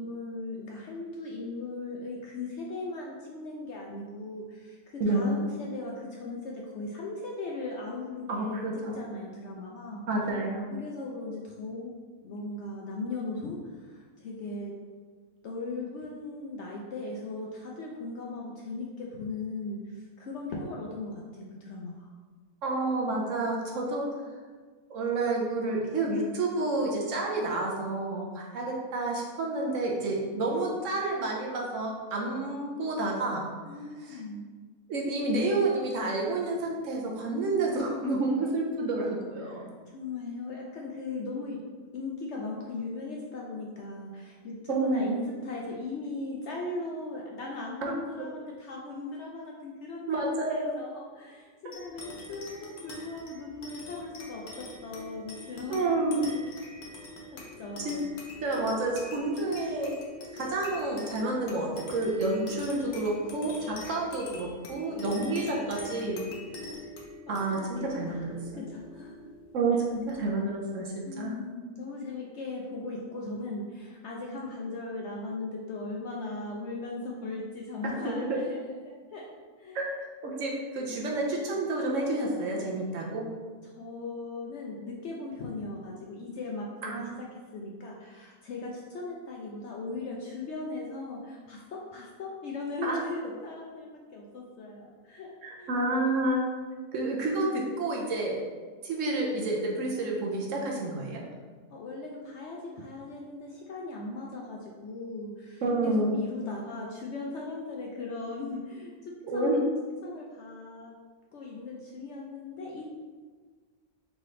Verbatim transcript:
인물 그러니까 한두 인물의 그 세대만 찍는 게 아니고 그다음 네. 세대와 그전 세대 거의 삼 세대를 아 아우르게 그렇죠. 찍잖아요 드라마가. 맞아요. 그래서 그런지 더욱 뭔가 남녀노소 되게 넓은 나이대에서 다들 공감하고 재밌게 보는 그런 평을 얻은 것 같아요 그 드라마가. 어 맞아요. 저도 원래 이거를 이게 유튜브 이제 짤이 나와서 봐야겠다 싶었는데 이제 너무 짤을 많이 봐서 안 보다가 음. 이 이미 내용은 이미 다 알고 있는 상태에서 봤는데도 너무 슬프더라고요. 정말요? 약간 그 너무 인기가 많고 유명해지다 보니까 유튜브나 어. 인스타에서 이미 짤로 '나는 안 본 드라마인데 다 본 드라마.' 같은 그런 맞아요. 상태에서 시청률이 크고도 불구하고 눈물을 참을 수가 없었던 그런 했죠. 진짜 맞아요. 본 중에 가장 잘 만든 것 같아요. 그 연출도 그렇고 작가도 그렇고 연기자까지 아 진짜 잘 만들었어요. 그쵸. 어 진짜 잘 만들었어요 진짜. 너무 재밌게 보고 있고 저는 아직 한 반절 남았는데 또 얼마나 울면서 볼지 정말. 혹시 그 주변에 추천도 좀 해 주셨어요 재밌다고? 저는 늦게 본 편이어 가지고 이제 막 보기 아. 시작했으니까 제가 추천했다기보다 오히려 주변에서 "봤어? 봤어?" 이러는 아. 사람들밖에 없었어요. 아. 그 그거 듣고 이제 티비를 이제 넷플릭스를 보기 시작하신 거예요? 어 원래는 '봐야지, 봐야지.' 했는데 시간이 안 맞아 가지고 계속 어. 미루다가 주변 사람들의 그런 추천 음. 추천을 받고 있는 중이었는데 이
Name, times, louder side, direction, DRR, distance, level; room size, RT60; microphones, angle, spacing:
voice 1, 0.0-8.7 8.9-10.0 10.7-11.9 12.2-14.7 15.4-22.1 33.6-34.5 39.4-41.6 41.9-51.5 51.7-55.9 56.2-56.5 57.3-58.1 67.3-67.4 67.8-68.3 68.5-69.1 71.0-79.3 79.6-79.8 83.6-87.3 87.5-95.3 95.6-95.7 101.7-109.7 110.0-110.9 111.3-112.8, left 3 dB, 65° left, -2 dB, 0.7 m, -38 dB
voice 2, 8.3-9.0 10.1-10.7 22.6-24.1 24.9-33.5 34.0-34.2 34.9-39.7 44.7-45.2 47.8-47.9 50.1-50.7 51.6-51.7 55.7-56.3 57.8-58.0 58.4-59.9 60.3-66.2 67.3-68.6 69.5-71.3 77.8-78.4 79.7-79.9 80.2-83.3 86.8-87.1 92.8-93.3 95.4-96.4 96.9-98.4 98.8-101.2 105.6-106.1 109.3-109.7, right 2 dB, 65° right, -2 dB, 1.0 m, -29 dB
sound 1, 51.7-70.6, left 2 dB, 85° left, 1.3 m, -44 dB
3.7 x 3.3 x 3.8 m, 1.5 s
omnidirectional pair, 1.6 m